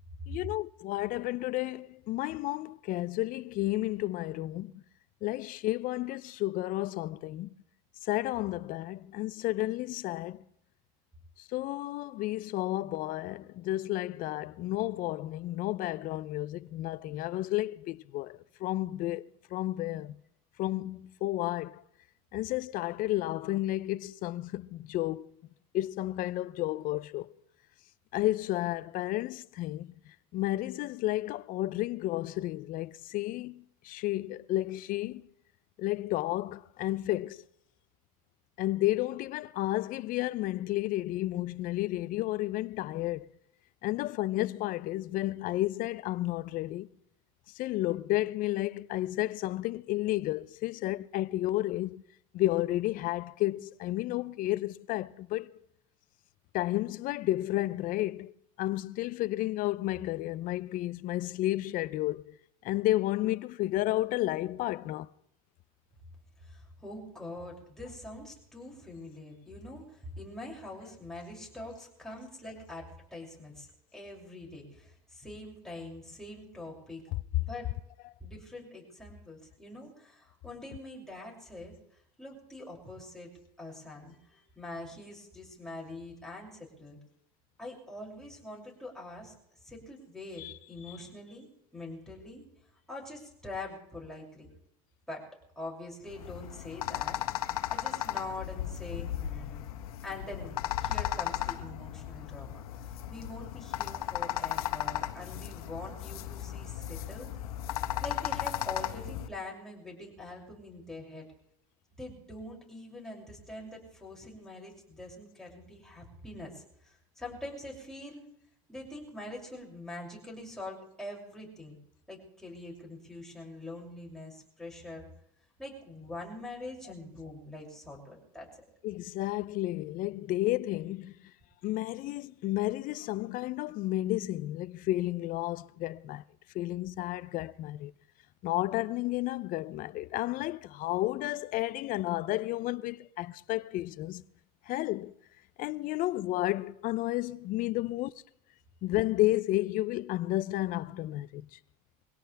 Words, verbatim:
You know what happened today? My mom casually came into my room like she wanted sugar or something, sat on the bed, and suddenly said, "So we saw a boy just like that, no warning, no background music, nothing." I was like, "Which boy? From, be- from where? From for what?" And she started laughing like it's some joke, it's some kind of joke or show. I swear, parents think marriage is like a ordering groceries. Like see, she, like she, like talk and fix, and they don't even ask if we are mentally ready, emotionally ready, or even tired. And the funniest part is when I said I'm not ready, she looked at me like I said something illegal. She said, "At your age, we already had kids. I mean, okay, respect, but times were different, right? I'm still figuring out my career, my peace, my sleep schedule, and they want me to figure out a life partner." Oh god, this sounds too familiar. You know, in my house, marriage talks comes like advertisements every day. Same time, same topic, but different examples. You know, one day my dad says, "Look, the opposite uh, son. Ma, he's just married and settled." I always wanted to ask, settled where? Emotionally, mentally, or just trapped politely? But obviously, I don't say that. I just nod and say, hmm. And then here comes the emotional drama. We won't be here forever, and we want you to see settled. Like they have already planned my wedding album in their head. They don't even understand that forcing marriage doesn't guarantee happiness. Sometimes I feel they think marriage will magically solve everything, like career confusion, loneliness, pressure. Like one marriage and boom, life sorted. That's it. Exactly. Like they think marriage marriage is some kind of medicine. Like feeling lost, get married. Feeling sad, get married. Not earning enough, get married. I'm like, how does adding another human with expectations help? And you know what annoys me the most? When they say you will understand after marriage.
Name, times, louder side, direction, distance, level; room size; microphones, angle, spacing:
voice 1, 0.3-4.8 5.2-7.5 8.0-10.4 11.4-20.2 20.6-21.8 22.3-25.3 25.7-27.3 28.1-35.2 35.8-37.4 38.6-43.3 43.8-46.9 47.5-52.0 52.3-55.5 56.5-58.3 58.6-62.4 62.6-65.1 90.4-90.5 128.8-131.1 131.6-136.2 136.5-137.9 138.4-144.2 144.7-145.1 145.6-148.1 148.8-151.5, left 16 dB, 50° left, 0.7 m, -32 dB
voice 2, 66.4-73.7 73.9-77.1 77.4-77.7 78.2-81.7 82.2-83.3 83.6-87.0 87.6-89.3 89.6-92.4 92.9-94.5 95.1-95.3 95.6-97.2 97.7-99.6 100.0-102.6 103.1-107.3 108.0-111.3 112.0-118.2 118.7-121.8 122.1-125.1 125.6-128.5, left 2 dB, ahead, 7.2 m, -44 dB
sound 1, 96.1-109.3, left 12 dB, 90° left, 1.5 m, -35 dB
23.5 x 17.0 x 3.6 m
supercardioid pair, 120°, 18 cm